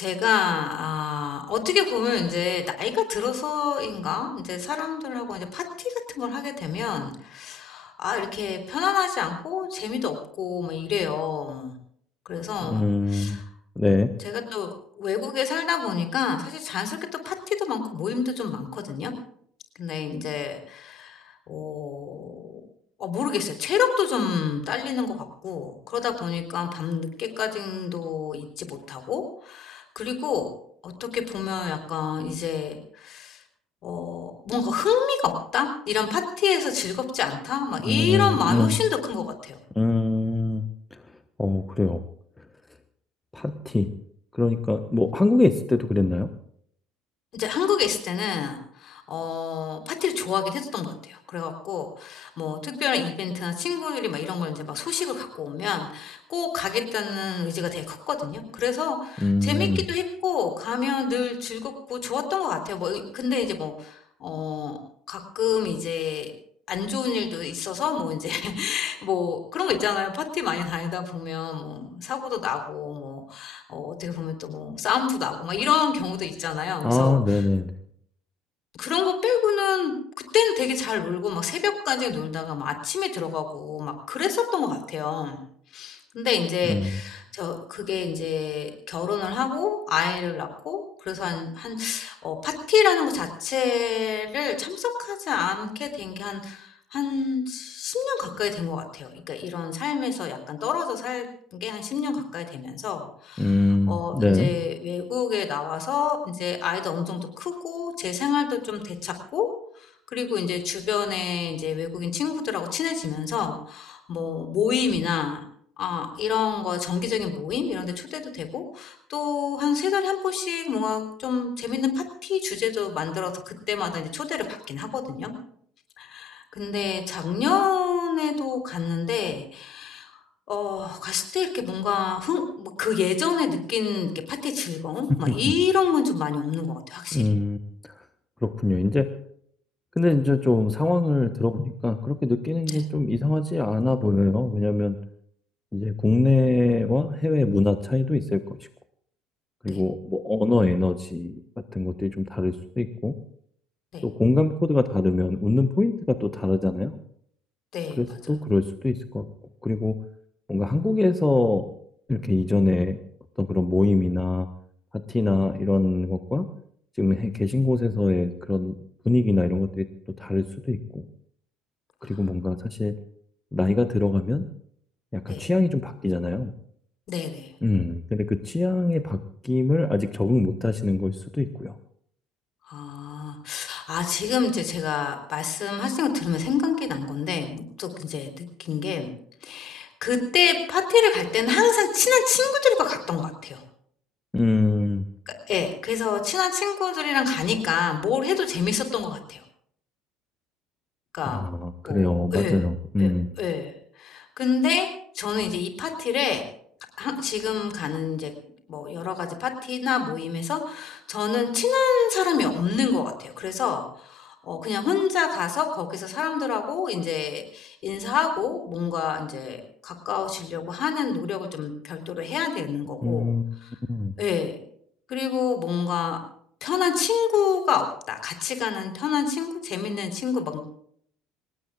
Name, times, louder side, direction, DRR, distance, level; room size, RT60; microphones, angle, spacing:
voice 1, 0.0-11.7 12.3-13.4 14.2-19.1 19.8-22.6 23.0-30.5 30.8-33.4 33.8-39.6 47.3-64.8 65.1-66.3 66.7-77.4 78.8-79.9 80.3-85.4 85.7-101.3 101.5-103.5 103.9-109.5 109.8-115.4 115.8-125.3 126.0-130.1 130.5-137.2 142.7-142.8 149.7-149.8 153.9-154.0 157.7-158.2 172.0-172.1 175.3-175.5 177.1-177.5 182.7-189.1 189.4-193.6 195.3-199.4 201.1-201.4 201.8-202.6 203.0-203.1 203.4-204.9 205.1-206.4 207.0-208.3 208.7-223.3 223.6-223.7 224.2-224.6 225.1-226.2 226.6-230.6, left 7 dB, 55° left, 5 dB, 3.7 m, -27 dB
voice 2, 12.6-13.4 13.8-14.1 37.8-38.8 39.7-41.0 41.4-42.0 43.3-43.9 44.3-46.3 59.2-59.8 76.8-77.7 86.6-87.0 103.4-104.5 135.3-135.4 137.1-137.6 137.8-138.0 138.4-139.1 140.0-145.0 145.7-148.6 149.6-151.4 151.7-153.1 154.0-157.0 158.0-159.3 159.6-160.0 160.5-161.7 162.1-163.0 163.4-164.5 164.9-166.5 167.0-168.8 169.0-171.1 172.0-172.9 173.5-174.5 175.1-176.5 177.6-181.8 194.3-195.1 201.2-203.3 223.0-223.5 223.9-224.1, left 2 dB, 15° left, 9 dB, 1.2 m, -23 dB
26.5 x 19.5 x 2.5 m, 0.64 s
hypercardioid pair, 60°, 0 cm